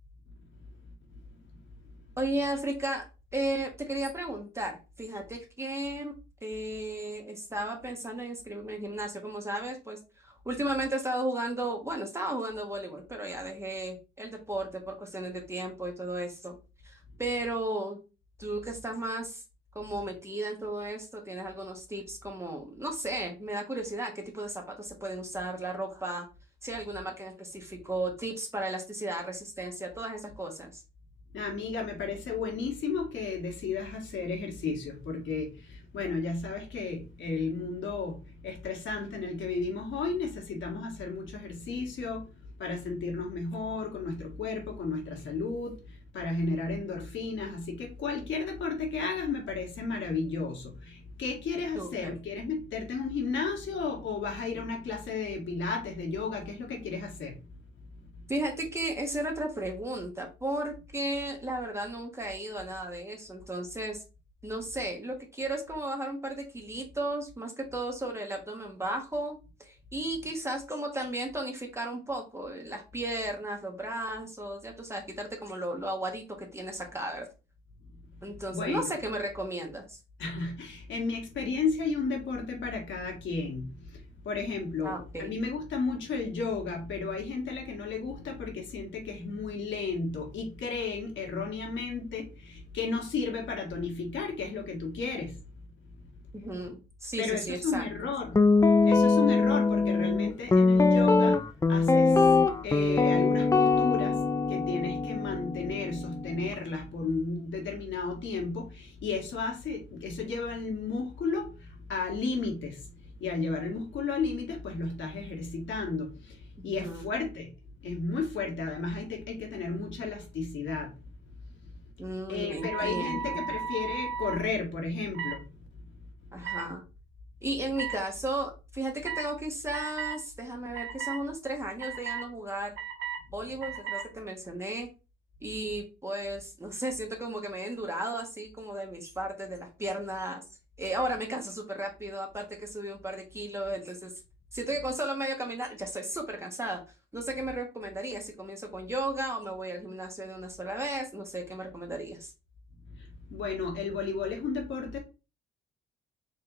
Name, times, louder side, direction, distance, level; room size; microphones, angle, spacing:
voice 1, 2.2-3.0 3.3-6.1 6.4-16.6 16.8-18.0 18.4-19.4 19.7-26.3 26.6-30.8 51.7-52.1 58.3-64.0 64.4-77.3 78.2-80.0 84.8-85.3 96.3-97.9 116.6-117.1 122.0-123.4 126.3-126.8 127.4-132.8 133.3-134.9 135.4-140.4 140.8-144.1 144.5-146.8 147.1-152.3, right 1 dB, 15° right, 1.3 m, -35 dB
voice 2, 31.3-42.2 42.6-57.4 78.5-78.9 80.2-95.4 97.2-98.4 98.8-101.4 101.7-102.4 102.6-112.9 113.2-117.5 117.8-120.9 122.3-125.5 153.0-155.0, left 4 dB, 70° left, 1.8 m, -33 dB
Guitar, 98.3-106.5, left 4 dB, 15° left, 0.4 m, -23 dB
sound 1, 122.6-124.4 125.1-125.4 126.4-126.6 127.8-127.9 129.0-129.3 129.7-130.2 130.7-131.2 131.8-132.2 132.8-133.2 133.6-134.0, right 7 dB, 80° right, 1.1 m, -35 dB
4.5 x 3.2 x 3.0 m
cardioid pair, 90°, 20 cm